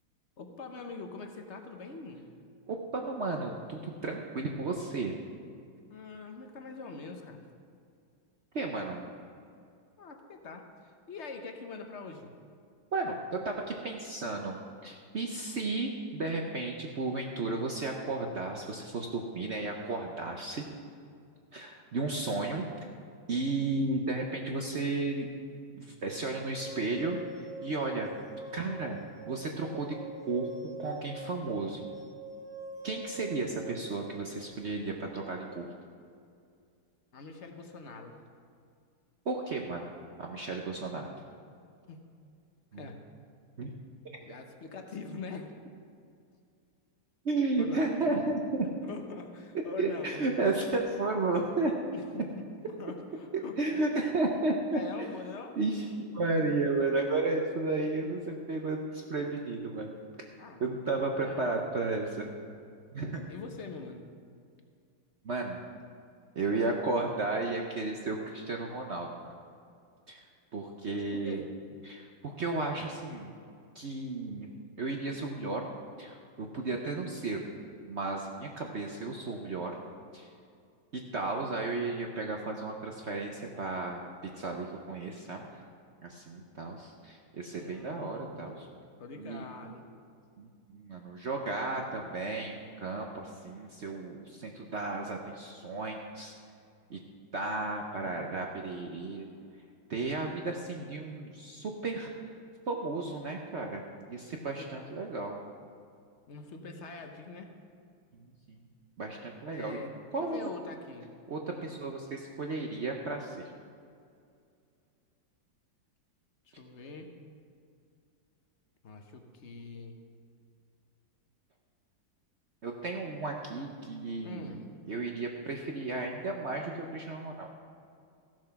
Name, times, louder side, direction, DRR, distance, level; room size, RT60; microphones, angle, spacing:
voice 1, 0.4-2.2 5.9-7.4 10.0-12.3 37.1-38.2 41.9-42.1 42.7-43.0 44.2-45.5 47.6-47.9 48.8-50.6 51.9-53.8 54.7-55.6 60.4-60.7 61.1-61.5 63.3-64.0 70.9-71.5 87.5-88.5 89.0-89.8 104.6-104.8 106.3-107.5 109.5-109.9 110.2-111.1 111.4-111.9 116.6-117.1 118.8-120.0 124.2-124.6, left 4 dB, 45° left, 4 dB, 0.9 m, -44 dB
voice 2, 2.7-5.1 8.5-9.0 12.9-20.6 21.5-22.7 23.3-25.3 25.7-28.1 28.5-29.0 29.3-30.0 30.3-30.5 30.8-31.8 32.8-35.7 39.3-39.9 40.2-41.2 42.7-42.9 43.6-43.8 44.0-44.2 47.2-48.7 49.8-51.7 53.6-55.1 55.6-55.9 56.1-59.9 60.6-62.3 62.9-63.2 65.2-65.6 66.3-69.3 70.1-70.2 70.5-71.4 71.8-73.3 73.7-74.5 74.8-75.7 76.0-77.4 77.9-79.8 80.1-80.3 80.9-85.5 86.0-88.7 89.2-89.4 90.4-96.3 96.9-97.0 97.3-99.3 99.9-102.1 102.7-103.8 104.1-105.4 108.1-108.6 109.0-109.8 110.1-110.4 111.3-113.5 122.6-127.5, right 3 dB, 60° right, 1 dB, 0.7 m, -33 dB
sound 1, 26.1-34.9, right 1 dB, 25° right, 1.0 m, -44 dB
15.0 x 7.7 x 5.8 m, 2.3 s
omnidirectional pair, 2.2 m